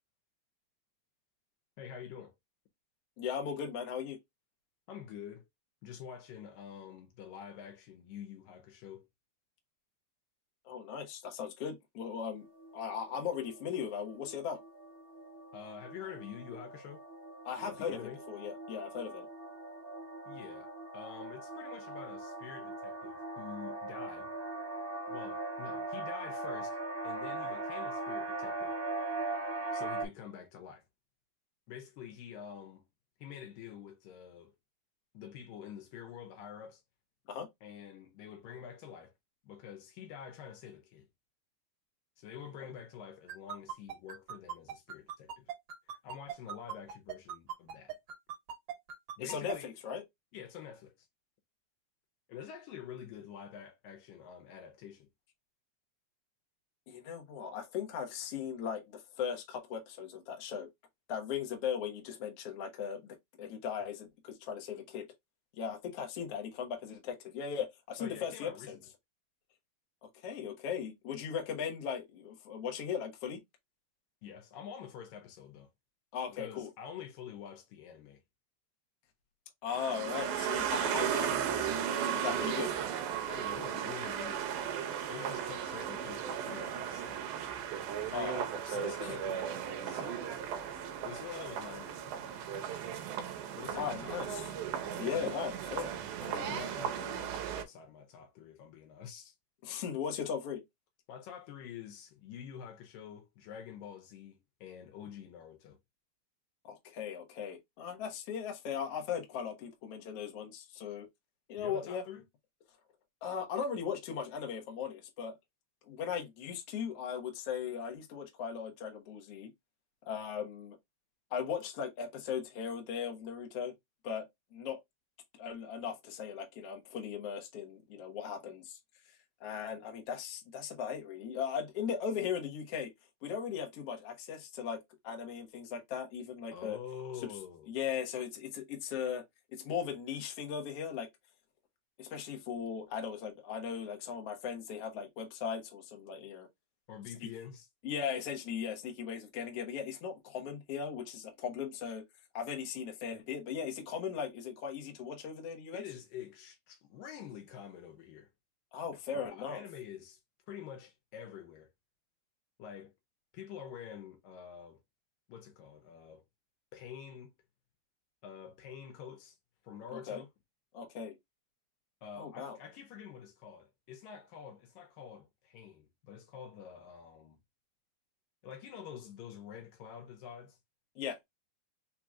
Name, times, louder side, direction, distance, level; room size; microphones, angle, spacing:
voice 1, 1.8-2.4 4.9-5.5 5.8-9.1 15.5-17.0 17.6-18.2 20.3-24.3 25.1-26.8 27.0-28.7 29.7-30.8 31.7-32.8 33.2-34.5 35.1-36.8 37.6-39.1 39.4-41.1 42.2-45.5 45.9-48.0 49.2-49.7 50.3-51.1 52.3-55.1 68.0-68.8 74.2-75.7 76.3-78.2 83.3-84.7 85.1-87.2 88.7-90.5 91.1-92.4 93.5-94.5 95.1-95.4 96.2-99.3 101.1-105.8 111.6-112.2 136.5-137.7 146.9-147.7 155.7-158.3 159.1-160.2 160.5-161.7 162.6-162.9 163.3-164.8 165.3-166.2 166.7-167.3 168.2-169.4 169.6-170.3 172.0-177.4 178.4-180.6, left 8 dB, 75° left, 2.5 m, -47 dB
voice 2, 3.2-4.2 10.6-12.4 12.7-14.6 17.4-18.0 18.3-19.3 37.3-37.5 49.2-50.0 56.9-60.7 61.1-65.1 65.6-68.8 70.2-73.4 76.1-76.7 79.6-82.7 88.1-88.9 93.7-94.5 95.0-95.9 99.6-100.6 106.6-111.1 111.5-112.0 113.2-115.4 115.9-119.5 120.0-120.8 121.3-123.7 124.0-124.8 125.4-128.8 129.4-132.9 133.2-136.8 137.2-137.3 137.7-139.2 139.5-141.1 142.0-146.5 147.2-147.3 147.8-152.0 152.3-155.8 158.7-159.6 169.9-170.2 170.7-171.1 172.2-172.6 180.9-181.2, left 7 dB, 60° left, 1.7 m, -38 dB
sound 1, 12.3-30.1, right 2 dB, 45° right, 0.7 m, -41 dB
sound 2, 43.3-49.5, right 8 dB, 70° right, 2.5 m, -40 dB
sound 3, 79.7-97.6, right 9 dB, 90° right, 2.6 m, -36 dB
5.9 x 2.9 x 2.4 m
omnidirectional pair, 4.1 m